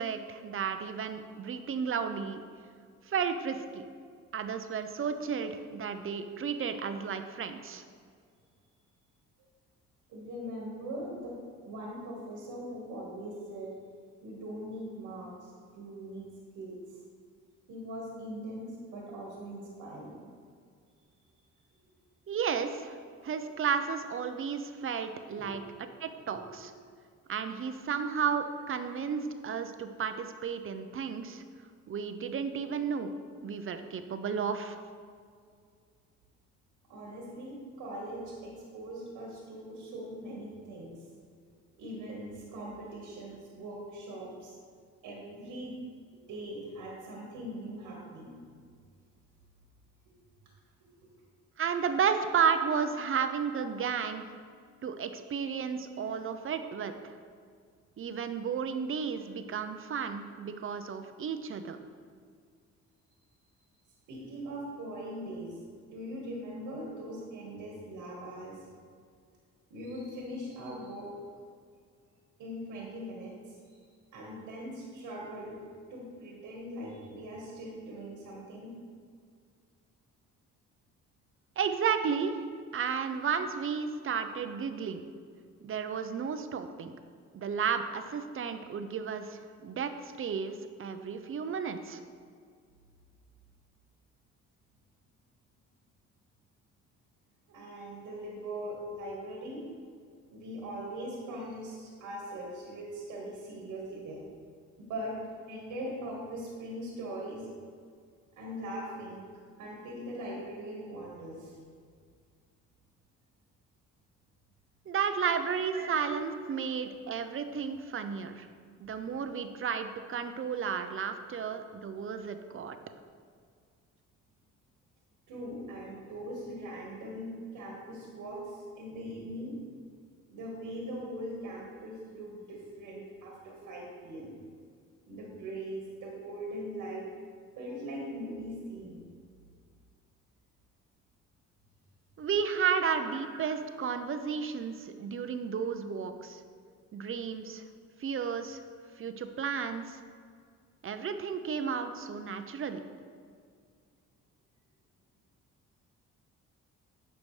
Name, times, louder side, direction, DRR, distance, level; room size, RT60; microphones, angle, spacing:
voice 1, 0.0-2.4 3.1-3.9 4.3-7.8 22.3-23.0 23.2-25.6 26.0-26.7 27.3-31.4 31.9-33.1 33.4-34.8 51.6-54.3 54.8-57.1 58.0-61.8 81.6-82.4 82.7-85.0 85.6-86.9 87.3-92.0 114.9-118.5 118.8-122.8 142.2-146.4 146.9-147.6 148.0-148.6 149.0-150.0 150.8-152.8, right 6 dB, 45° right, 9 dB, 0.6 m, -33 dB
voice 2, 10.1-11.3 11.7-13.7 14.2-15.5 15.8-16.3 16.6-16.8 17.7-20.2 25.4-25.5 26.3-26.5 36.9-40.9 41.8-44.6 45.0-45.8 46.3-48.4 51.0-51.1 52.0-52.1 53.6-53.7 54.3-54.4 59.2-59.3 64.1-65.5 65.8-68.6 69.7-71.1 72.4-73.8 74.1-75.6 75.9-78.7 97.5-99.6 100.3-104.2 104.8-105.2 105.5-107.5 108.4-109.2 109.6-111.6 115.5-116.2 118.8-119.3 125.3-129.5 130.3-134.4 135.1-137.1 137.6-139.0, right 1 dB, 90° right, -2 dB, 1.6 m, -41 dB
9.6 x 5.9 x 3.2 m, 2.1 s
cardioid pair, 90°, 30 cm